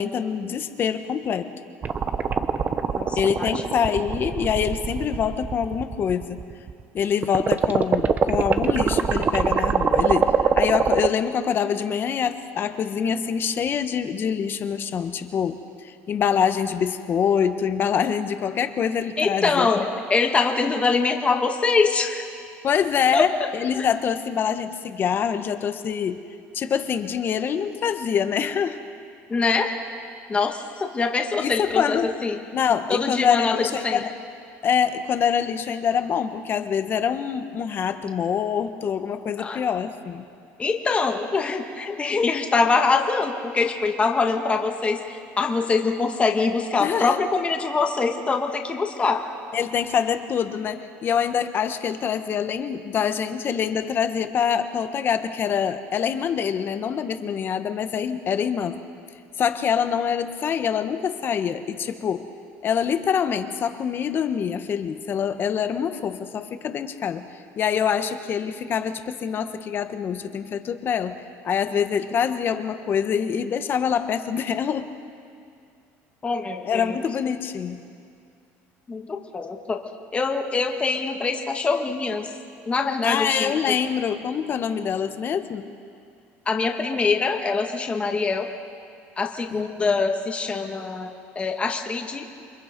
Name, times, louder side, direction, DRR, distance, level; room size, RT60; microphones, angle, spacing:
voice 1, 0.0-1.5 3.2-6.4 6.9-15.6 15.8-19.7 22.6-26.2 26.5-28.8 31.4-32.1 32.5-34.1 34.6-40.3 46.8-47.1 49.5-58.8 59.4-62.3 62.6-67.3 67.6-71.2 71.4-74.9 76.6-77.8 83.0-85.7 89.5-89.6, left 7 dB, 40° left, 9 dB, 1.3 m, -25 dB
sound 1, 1.8-6.8 7.2-11.1, right 6 dB, 30° right, 0.9 m, -23 dB
voice 2, 3.0-3.7 19.2-22.2 23.1-23.5 23.7-23.8 29.3-29.7 30.3-32.4 32.9-34.0 39.4-39.6 40.6-49.2 76.2-77.0 78.9-79.8 80.1-82.3 82.7-83.8 86.5-88.5 89.2-92.2, left 4 dB, 20° left, 2 dB, 1.8 m, -24 dB
29.0 x 23.0 x 5.3 m, 2.4 s
cardioid pair, 120°, 6 cm